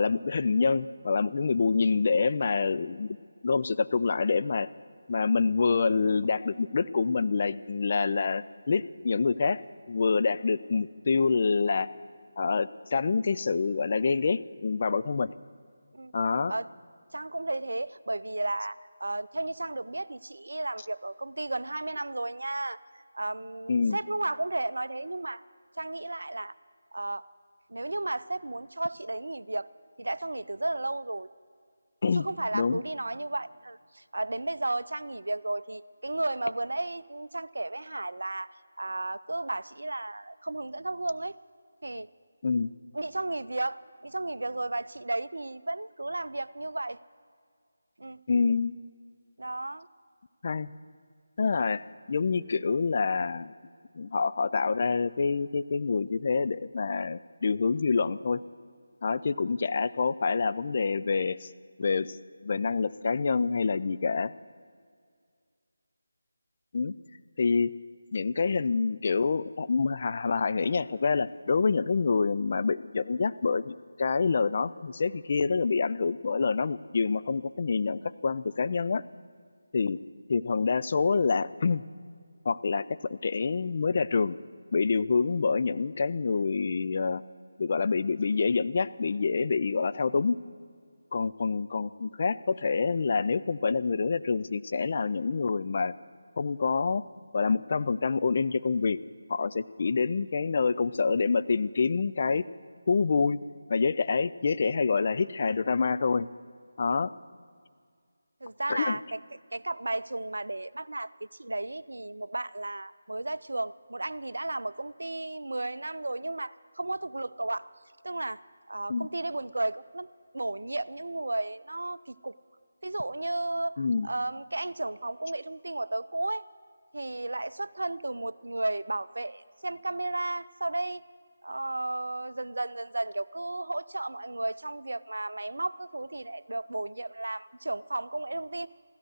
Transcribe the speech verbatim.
là một cái hình nhân hoặc là một cái người bù nhìn để mà gom sự tập trung lại để mà mà mình vừa đạt được mục đích của mình là là là lead những người khác, vừa đạt được mục tiêu là uh, tránh cái sự gọi là ghen ghét vào bản thân mình. Ừ. À. Uh, Trang cũng thấy thế, bởi vì là uh, theo như Trang được biết thì chị làm việc ở công ty gần hai mươi năm rồi nha. Um, ừ. Sếp lúc nào cũng thể nói thế, nhưng mà Trang nghĩ lại là uh, nếu như mà sếp muốn cho chị đấy nghỉ việc thì đã cho nghỉ từ rất là lâu rồi, chứ không phải là cứ đi nói như vậy. À, đến bây giờ Trang nghỉ việc rồi thì cái người mà vừa nãy Trang kể với Hải là à, cứ bảo chị là không hướng dẫn thắp hương ấy thì ừ. bị cho nghỉ việc, bị cho nghỉ việc rồi và chị đấy thì vẫn cứ làm việc như vậy. Ừ. Ừ. Đó. Hay. Đó là giống như kiểu là họ họ tạo ra cái cái cái người như thế để mà điều hướng dư luận thôi. Đó, chứ cũng chả có phải là vấn đề về về về năng lực cá nhân hay là gì cả. Ừ. Thì những cái hình kiểu mà, mà Hải nghĩ nha, thật ra là đối với những cái người mà bị dẫn dắt bởi những cái lời nói của sếp kia, tức là bị ảnh hưởng bởi lời nói một chiều mà không có cái nhìn nhận khách quan từ cá nhân á, thì thì phần đa số là hoặc là các bạn trẻ mới ra trường bị điều hướng bởi những cái người uh, được gọi là bị bị bị dễ dẫn dắt, bị dễ bị gọi là thao túng. Còn phần còn phần khác có thể là nếu không phải là người mới ra trường thì sẽ là những người mà không có gọi là một trăm phần trăm all in cho công việc. Họ sẽ chỉ đến cái nơi công sở để mà tìm kiếm cái thú vui mà giới trẻ giới trẻ hay gọi là hít hà drama thôi. Đó. Thực ra là cái, cái, cái cặp bài trùng mà để bắt nạt cái chị đấy thì một bạn là mới ra trường, một anh thì đã làm ở công ty mười năm rồi nhưng mà không có thực lực cậu ạ. Tức là uh, công ty đây buồn cười, nó bổ nhiệm những người nó kỳ cục. Ví dụ như uh, cái anh trưởng phòng công nghệ thông tin của tớ cũ ấy thì lại xuất thân từ một người bảo vệ xem camera, sau đây uh, dần dần dần dần kiểu cứ hỗ trợ mọi người trong việc mà máy móc các thứ thì lại được bổ nhiệm làm trưởng phòng công nghệ thông tin.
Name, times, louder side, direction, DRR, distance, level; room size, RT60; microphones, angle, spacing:
voice 1, 0.0-3.2 3.4-4.7 5.1-9.6 9.9-11.9 12.4-15.3 16.1-16.5 23.7-24.0 32.0-32.3 32.5-32.8 42.4-42.7 48.3-48.8 50.4-50.7 51.4-51.8 52.1-53.5 54.0-58.4 59.0-61.5 61.8-62.2 62.4-64.3 66.7-66.9 67.4-67.7 68.1-79.0 79.7-80.0 80.3-81.8 82.5-84.4 84.7-87.2 87.6-90.4 91.1-95.9 96.4-97.0 97.3-99.0 99.3-102.4 102.9-103.4 103.7-106.3 106.8-107.1 108.7-109.0 118.9-119.1 123.8-124.1, left 4 dB, 40° left, 13 dB, 0.3 m, -27 dB
voice 2, 17.1-22.8 23.1-25.4 25.8-26.5 26.9-27.2 27.7-29.7 30.0-31.3 32.2-38.5 38.8-41.4 41.8-42.1 42.9-47.0 48.0-48.2 49.4-49.9 108.4-109.2 109.5-111.1 111.4-117.7 118.0-118.4 118.7-120.1 120.3-122.4 122.8-126.4 126.9-131.0 131.4-138.7, right 2 dB, 65° right, 17 dB, 0.4 m, -33 dB
15.5 x 13.5 x 6.3 m, 2.1 s
figure-of-eight pair, 160°, 0 cm